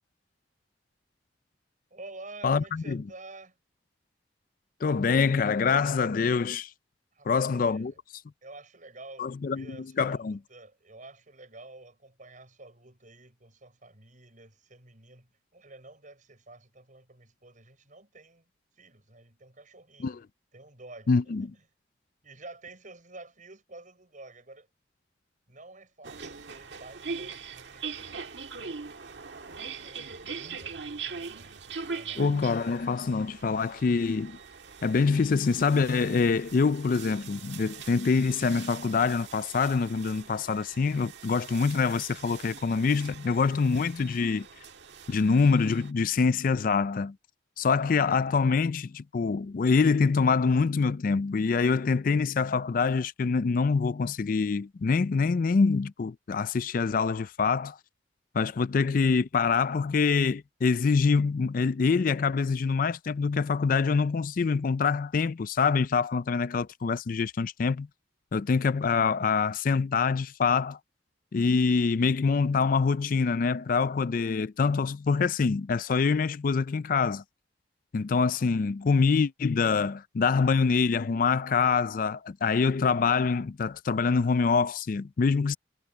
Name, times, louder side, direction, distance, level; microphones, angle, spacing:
voice 1, 1.9-3.6 7.1-7.9 8.4-18.5 18.8-20.2 20.5-21.6 22.2-24.7 25.5-27.9 28.6-28.8 29.6-31.6 31.9-32.3, right 2 dB, 45° right, 6.4 m, -50 dB
voice 2, 2.4-3.0 4.8-6.7 7.3-7.9 9.2-10.4 20.0-20.2 21.1-21.5 32.2-34.4 34.8-44.5 45.1-47.1 47.6-57.8 58.3-67.9 68.3-70.8 71.3-77.2 77.9-85.6, left 5 dB, 50° left, 0.4 m, -25 dB
sound 1, 26.0-45.9, right 5 dB, 75° right, 1.6 m, -42 dB
head